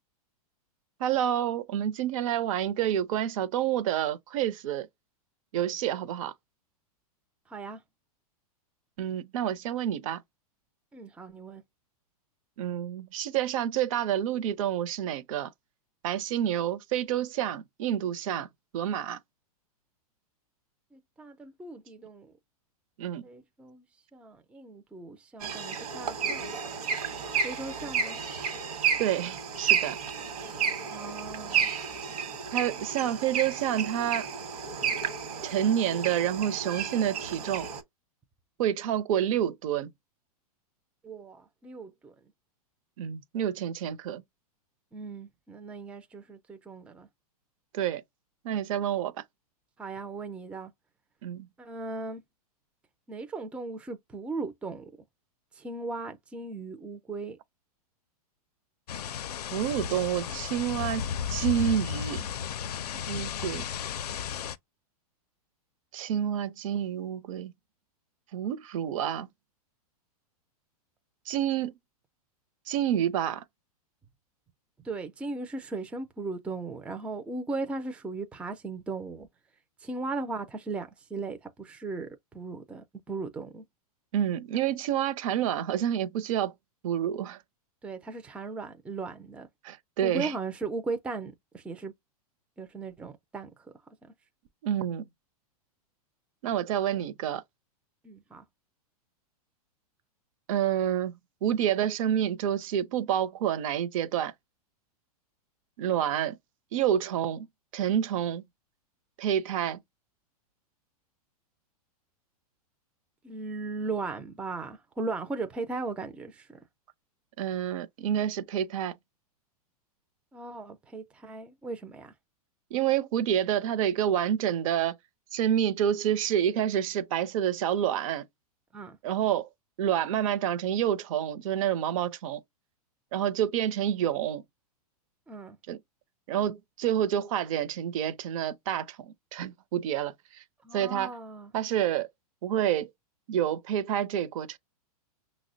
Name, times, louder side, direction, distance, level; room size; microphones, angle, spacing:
voice 1, 1.0-4.9 5.5-6.3 9.0-10.2 12.6-15.5 16.0-18.5 18.7-19.2 23.0-23.2 29.0-30.0 32.5-34.3 35.4-37.7 38.6-39.9 43.0-44.2 47.7-48.0 48.4-49.1 51.2-51.5 59.5-62.2 63.1-63.7 65.9-67.5 68.3-69.3 71.3-71.7 72.7-73.4 84.1-86.5 86.8-87.4 89.6-90.3 94.6-95.1 96.4-97.4 100.5-101.1 101.4-104.3 105.8-106.4 106.7-107.5 107.7-108.4 109.2-109.8 117.4-119.0 122.7-125.0 125.3-128.2 129.0-129.5 129.8-132.4 133.1-134.4 135.7-135.8 136.3-140.4 140.7-141.1 141.5-142.1 142.4-142.9 143.3-144.6, right 10 dB, 60° right, 0.5 m, -28 dB
voice 2, 10.9-11.6 20.9-22.3 23.2-23.8 24.1-26.5 27.4-28.2 30.9-31.7 41.0-42.1 44.9-47.1 49.8-50.7 51.6-52.2 53.1-54.9 55.6-57.4 74.8-79.3 79.8-83.6 87.8-89.5 90.0-91.9 92.6-93.5 98.0-98.4 113.2-116.5 120.3-122.1 128.7-129.0 135.3-135.6 140.6-141.5, right 3 dB, 5° right, 0.3 m, -37 dB
sound 1, 25.4-37.8, right 7 dB, 75° right, 1.0 m, -31 dB
sound 2, 58.9-64.6, left 8 dB, 85° left, 0.4 m, -34 dB
5.8 x 2.0 x 2.5 m
hypercardioid pair, 120°, 20 cm